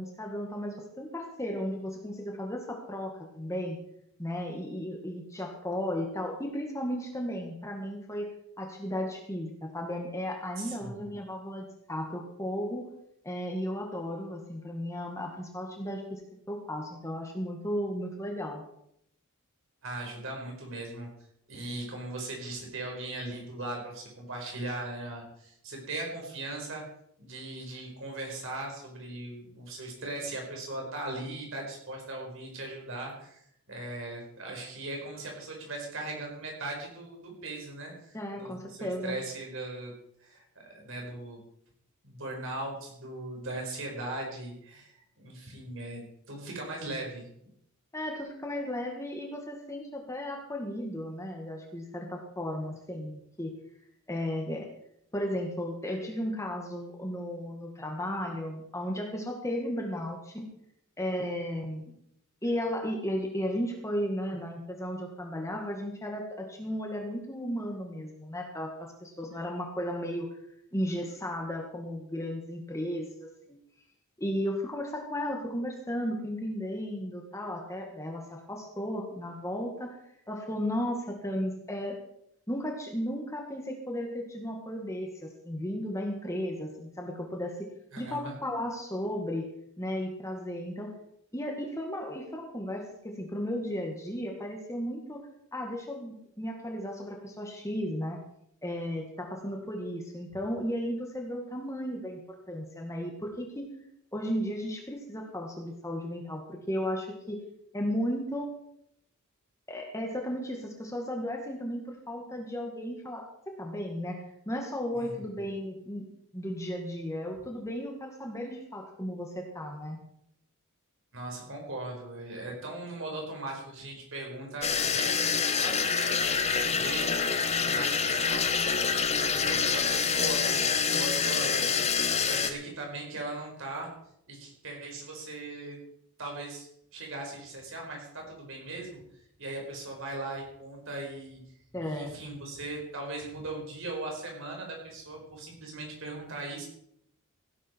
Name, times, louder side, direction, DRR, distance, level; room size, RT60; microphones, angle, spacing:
voice 1, 0.0-3.8 4.2-8.3 8.6-12.9 13.2-16.2 16.5-18.6 38.1-39.2 47.9-53.5 54.1-54.7 55.1-60.4 61.0-61.9 62.4-70.4 70.7-73.6 74.2-79.9 80.3-82.0 82.5-87.5 88.0-89.5 89.8-90.9 91.3-98.2 98.6-103.7 104.1-107.4 107.7-108.5 109.7-116.1 116.3-120.0 141.7-142.1, equal, 15° left, 2 dB, 1.9 m, -35 dB
voice 2, 10.6-11.1 19.8-21.1 21.5-26.8 27.2-39.9 40.2-41.4 42.0-47.3 87.9-88.3 114.9-115.4 121.1-125.2 125.6-127.1 127.5-133.9 134.3-135.8 136.2-139.0 139.4-141.4 141.8-146.7, right 2 dB, 60° right, 0 dB, 5.0 m, -39 dB
sound 1, 124.6-132.5, left 6 dB, 30° left, 1.0 m, -27 dB
16.5 x 11.0 x 4.6 m, 0.73 s
head